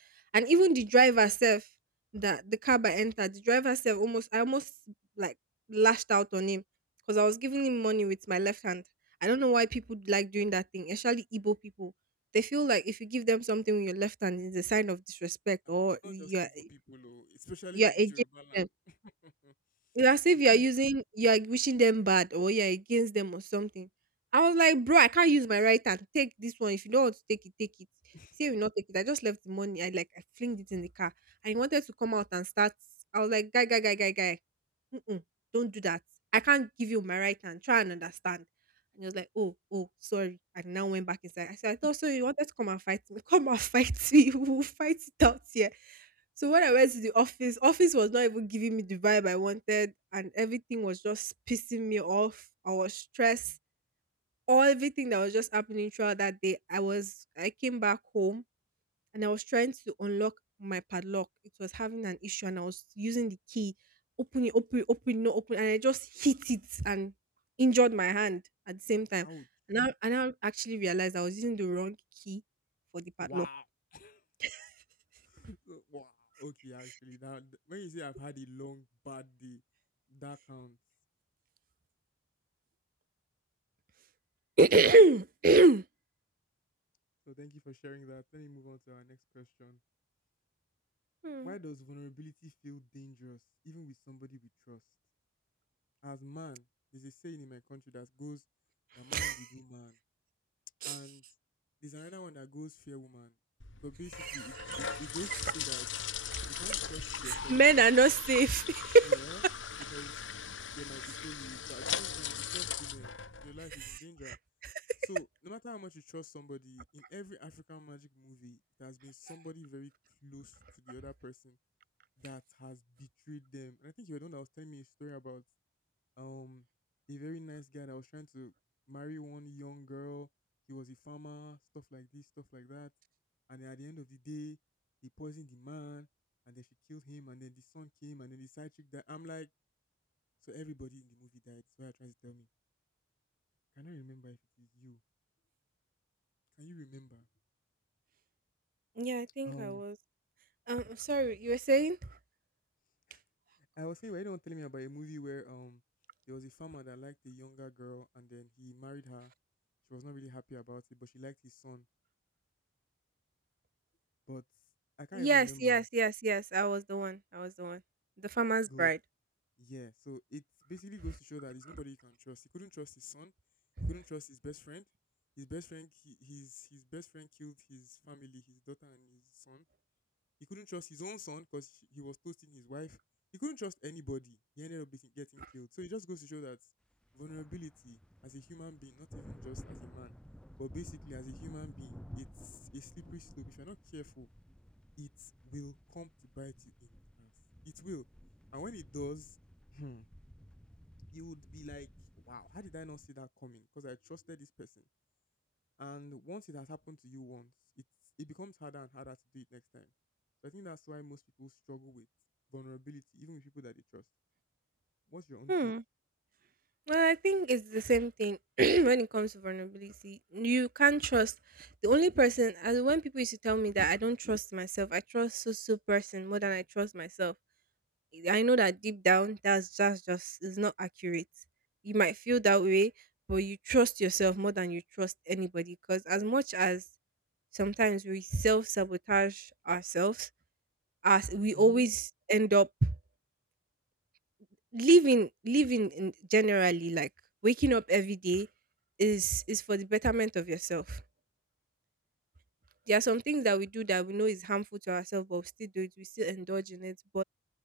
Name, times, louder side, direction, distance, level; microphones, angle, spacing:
voice 1, 0.3-1.6 2.1-4.6 5.2-5.3 5.7-6.6 7.1-8.8 9.2-11.9 12.3-16.5 17.8-18.1 18.5-18.7 20.0-23.9 24.3-27.7 28.4-30.0 30.4-31.1 31.4-32.7 33.1-34.4 35.1-35.2 35.5-36.0 36.3-38.4 39.0-46.0 46.4-53.4 54.5-57.1 57.4-58.4 59.1-60.3 60.6-61.3 61.6-63.7 64.3-67.1 67.6-68.4 68.7-69.3 69.7-72.0 72.3-72.4 72.9-73.5 74.4-74.7 84.6-85.8 91.2-91.5 99.1-99.4 100.8-101.0 104.7-104.8 107.3-109.2 114.3-114.4 149.0-149.9 150.7-152.0 165.2-167.8 168.4-169.0 173.8-173.9 215.5-215.8 216.9-221.3 221.8-227.3 228.1-231.2 231.8-232.9 233.3-236.8 237.5-240.3 241.0-242.9 244.7-247.1 247.4-248.5 249.0-251.0 252.9-257.2, right 3 dB, 45° right, 0.8 m, -28 dB
voice 2, 15.7-18.9 19.2-19.5 20.5-20.7 28.1-28.4 41.8-41.9 69.2-69.5 73.2-73.7 73.9-74.2 75.3-79.6 80.1-80.8 87.3-89.8 91.4-94.8 96.0-96.6 96.9-98.4 98.9-100.0 100.8-101.2 101.8-103.3 103.8-105.9 106.5-107.9 109.1-109.4 109.9-110.3 110.8-114.4 115.0-119.9 120.2-121.6 122.2-125.4 126.2-126.6 127.1-128.5 128.9-130.3 130.7-132.9 133.5-134.6 135.0-136.1 136.5-139.5 140.5-142.5 143.8-145.0 146.6-147.3 149.4-149.8 153.1-153.2 153.8-155.8 156.3-159.3 159.9-161.8 164.3-164.4 165.0-165.8 168.7-168.9 169.6-173.3 173.9-174.8 175.4-179.6 180.5-183.0 183.3-186.6 187.1-190.1 190.6-194.3 195.0-196.1 196.4-196.5 196.8-196.9 197.2-197.3 197.7-198.1 198.5-199.4 199.7-200.1 201.1-201.9 202.3-204.8 205.8-207.5 208.2-209.9 210.4-212.1 212.5-214.0 215.1-215.7 241.5-241.9, left 1 dB, 45° left, 2.0 m, -48 dB
sound 1, 103.6-114.0, left 7 dB, 80° left, 3.9 m, -39 dB
sound 2, 187.1-203.1, equal, 5° left, 2.6 m, -54 dB
head